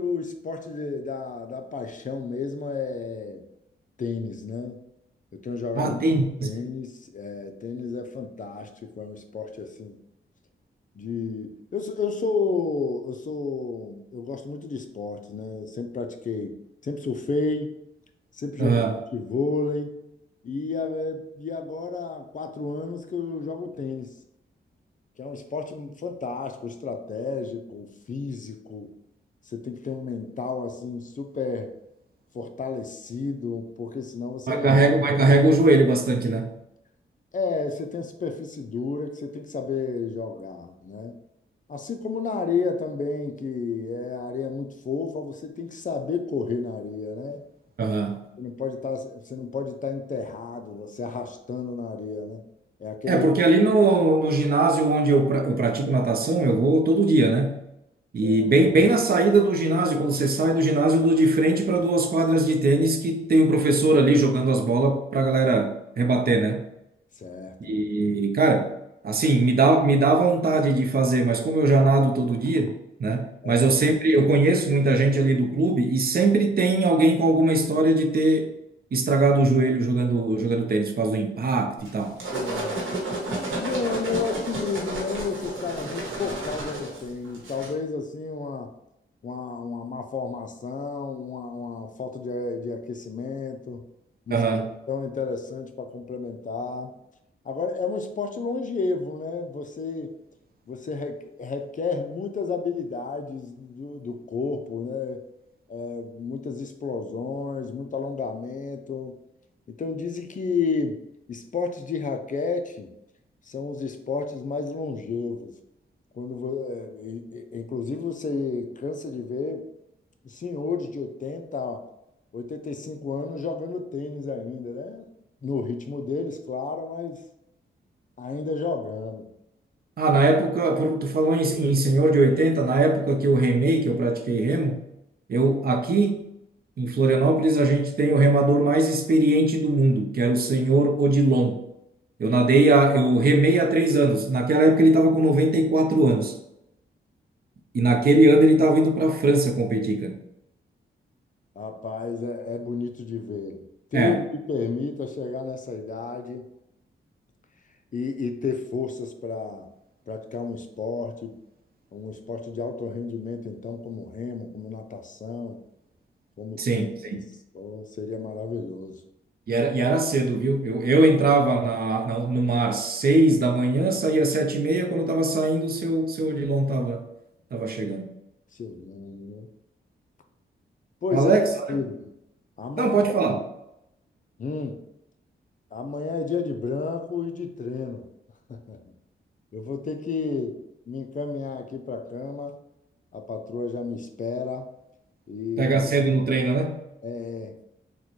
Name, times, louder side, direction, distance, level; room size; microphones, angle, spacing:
voice 1, 0.0-3.4 4.0-4.8 5.3-6.0 6.4-10.0 11.0-16.5 16.8-17.7 18.3-18.8 19.1-20.0 20.4-24.2 25.2-28.9 29.5-31.7 32.3-34.7 37.3-41.2 41.7-47.4 48.4-52.4 52.8-53.3 58.2-58.5 67.2-67.5 73.4-73.7 82.3-82.8 83.6-88.7 89.2-93.9 94.3-94.4 94.9-96.9 97.4-100.1 100.7-105.3 105.7-109.1 109.7-111.0 111.3-112.9 113.5-115.5 116.1-119.7 120.2-121.8 122.3-125.1 125.4-127.2 128.2-129.3 151.6-153.7 153.9-156.5 157.9-159.7 160.1-161.3 161.9-165.6 166.4-169.0 178.5-179.5 181.0-181.4 181.7-182.1 182.6-183.0 184.4-184.8 185.7-188.1 188.5-188.8 189.5-190.6 190.9-192.6 193.1-194.7 195.3-195.8 197.0-197.6, left 4 dB, 40° left, 0.4 m, -31 dB
voice 2, 5.7-6.5 18.6-18.9 34.5-36.5 47.8-48.2 53.1-57.6 58.1-66.6 67.6-68.7 69.0-72.7 73.0-78.5 78.9-82.2 94.3-94.7 130.0-134.8 135.3-136.3 136.8-141.6 142.2-146.4 147.7-150.2 153.9-154.2 166.6-166.8 167.1-167.2 169.5-177.0 177.5-178.1 181.1-181.5 182.8-183.4 195.6-196.7, right 2 dB, 50° right, 0.6 m, -21 dB
sound 1, 81.8-87.7, right 2 dB, 85° right, 1.1 m, -31 dB
4.0 x 2.2 x 3.0 m
cardioid pair, 75°, 20 cm